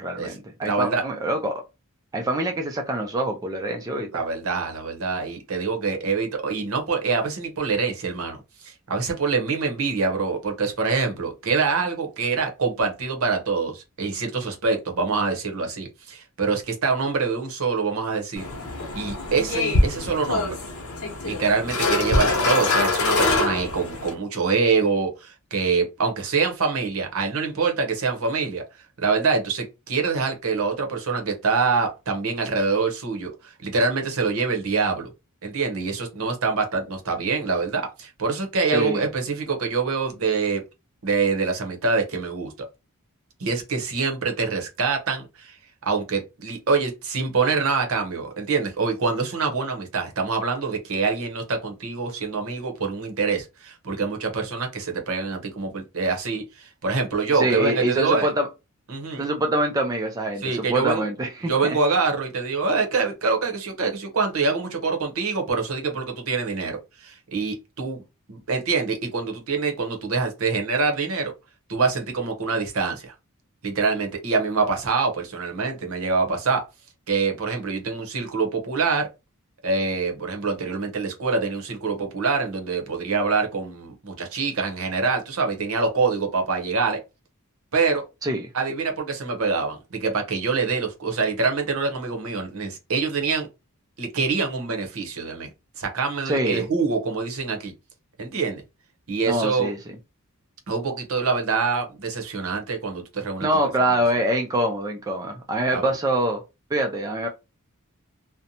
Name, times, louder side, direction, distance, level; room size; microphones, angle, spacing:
voice 1, 0.0-1.6 2.1-4.1 38.7-39.0 57.3-58.5 59.2-61.8 88.2-88.5 96.3-96.7 99.3-99.8 103.4-106.4 106.7-107.3, right 1 dB, 15° right, 0.3 m, -25 dB
voice 2, 0.6-1.0 4.1-8.4 8.6-18.4 18.9-20.6 21.2-28.6 29.0-35.1 35.4-40.6 41.0-42.7 43.4-45.6 45.9-58.3 58.9-59.3 60.4-61.1 61.4-68.0 68.3-71.3 71.7-73.1 73.6-76.6 77.1-79.1 79.6-87.0 87.7-88.0 88.5-93.5 94.0-95.5 95.8-97.7 98.2-98.6 99.1-99.7 100.7-103.5 105.7-105.9, right 4 dB, 70° right, 0.8 m, -25 dB
sound 1, 18.4-24.1, left 2 dB, 65° left, 0.8 m, -24 dB
2.6 x 2.1 x 2.8 m
head